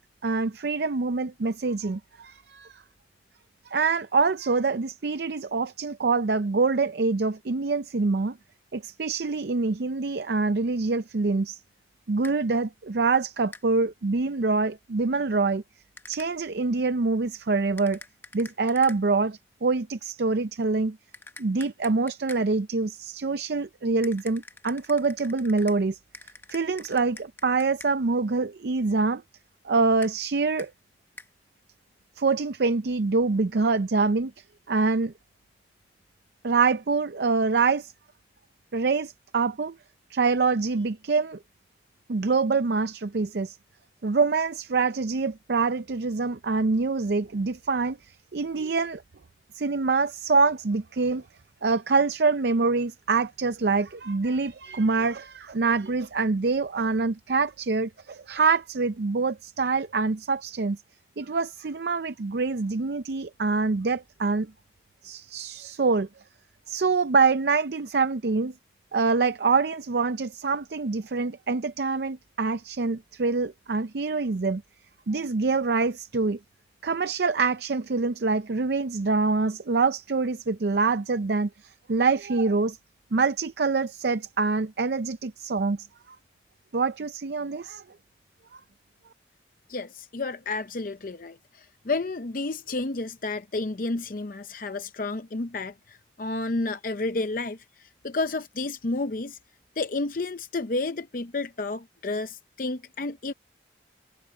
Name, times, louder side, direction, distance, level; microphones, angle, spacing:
voice 1, 0.2-2.8 3.7-8.4 8.7-11.6 12.1-15.6 16.1-18.0 18.3-21.0 21.4-26.0 26.5-29.2 29.6-30.7 32.2-35.1 36.4-37.9 38.7-39.8 40.1-41.4 42.1-43.6 44.0-49.0 49.5-51.2 51.6-60.8 61.2-64.5 65.0-66.1 66.7-68.5 68.9-74.6 75.1-76.4 76.8-82.8 83.1-85.9 86.7-87.8 88.5-88.6, right 4 dB, 65° right, 0.5 m, -25 dB
sound 1, 12.2-12.4 13.5-13.7 16.0-16.3 17.8-19.0 21.1-22.4 24.0-25.8 26.1-27.9 30.0-30.1 30.6-30.7 31.2-31.3, left 3 dB, 10° left, 0.8 m, -46 dB
voice 2, 89.7-99.4 99.8-103.3, left 3 dB, 50° left, 0.6 m, -31 dB
head